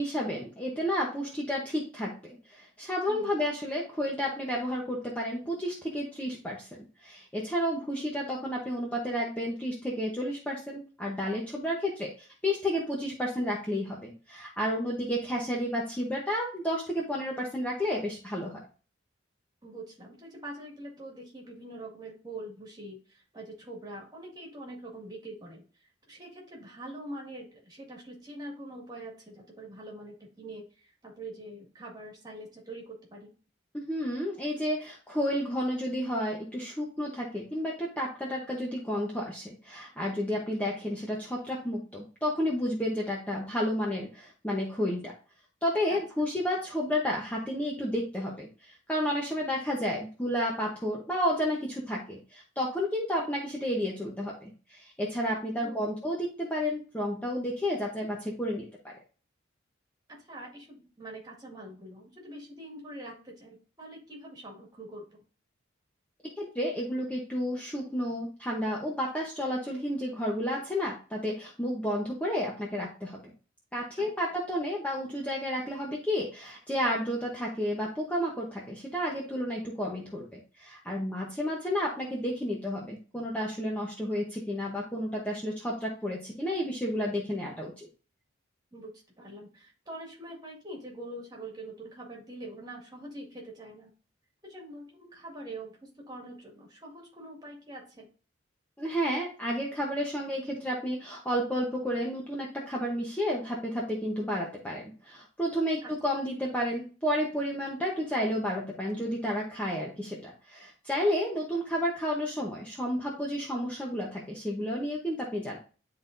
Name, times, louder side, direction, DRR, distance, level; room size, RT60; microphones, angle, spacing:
voice 1, 0.0-6.7 7.0-18.6 33.7-45.1 45.6-58.9 66.4-73.2 73.7-87.9 98.8-115.6, equal, 5° left, -3 dB, 0.9 m, -31 dB
voice 2, 3.1-3.4 19.6-33.3 45.9-46.0 55.6-56.0 60.1-65.2 74.0-74.1 88.7-93.9 94.4-98.1 105.8-105.9, right 1 dB, 20° right, -2 dB, 2.1 m, -44 dB
10.5 x 3.8 x 2.6 m, 0.37 s
head